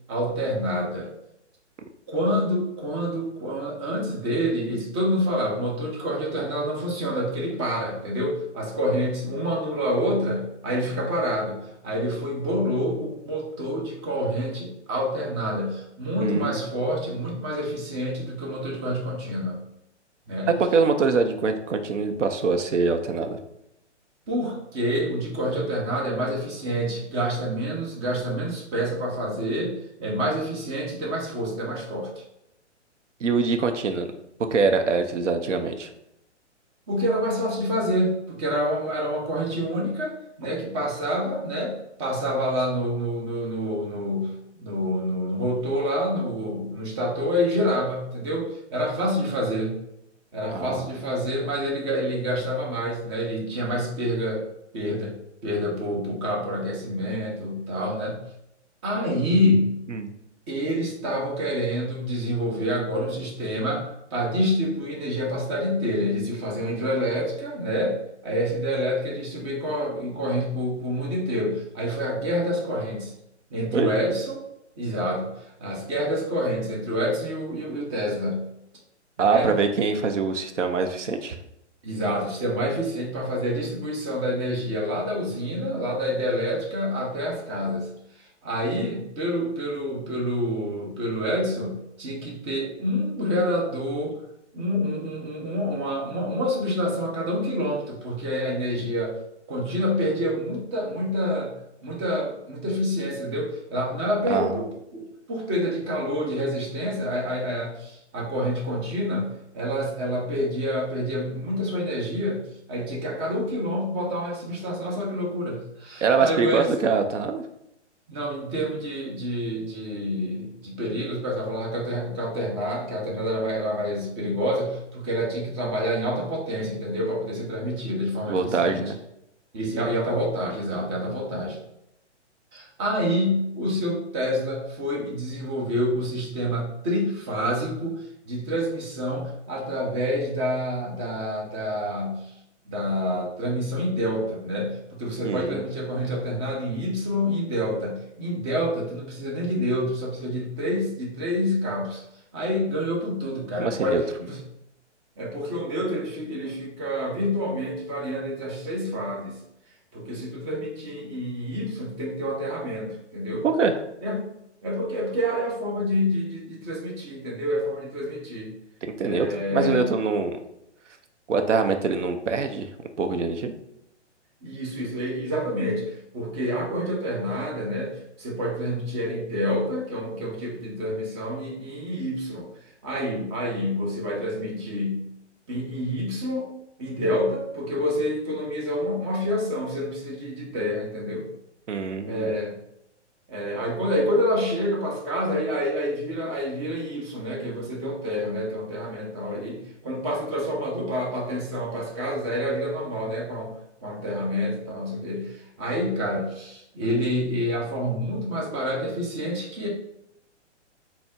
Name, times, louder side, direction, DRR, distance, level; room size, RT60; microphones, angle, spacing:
voice 1, 0.1-1.1 2.1-19.6 20.3-20.5 24.3-32.2 36.9-44.3 44.6-49.8 50.3-54.4 54.7-55.2 55.4-58.2 58.8-59.8 60.5-73.1 73.5-74.4 74.8-78.5 79.2-79.5 81.8-87.9 88.2-94.2 94.5-99.2 99.5-101.5 101.8-109.3 109.5-116.7 118.1-128.8 129.5-131.6 132.5-142.3 142.7-152.0 152.3-154.4 155.2-159.4 159.9-163.4 164.0-164.2 164.6-168.5 169.0-169.9 174.4-177.9 178.2-182.5 182.8-185.0 185.5-186.5 186.8-191.3 192.0-192.6 193.3-203.5 203.8-209.7, equal, 25° right, -3 dB, 0.8 m, -27 dB
voice 2, 16.2-16.6 20.5-23.4 33.2-34.1 34.5-35.9 50.5-50.9 59.9-60.1 73.7-73.9 79.2-81.4 104.3-104.6 116.0-117.4 128.3-129.0 145.2-145.6 153.6-154.0 163.4-163.7 168.8-170.4 171.3-172.7 173.0-173.5 191.7-192.3, right 4 dB, 80° right, 6 dB, 0.6 m, -24 dB
4.1 x 2.1 x 3.4 m, 0.82 s
hypercardioid pair, 140°, 36 cm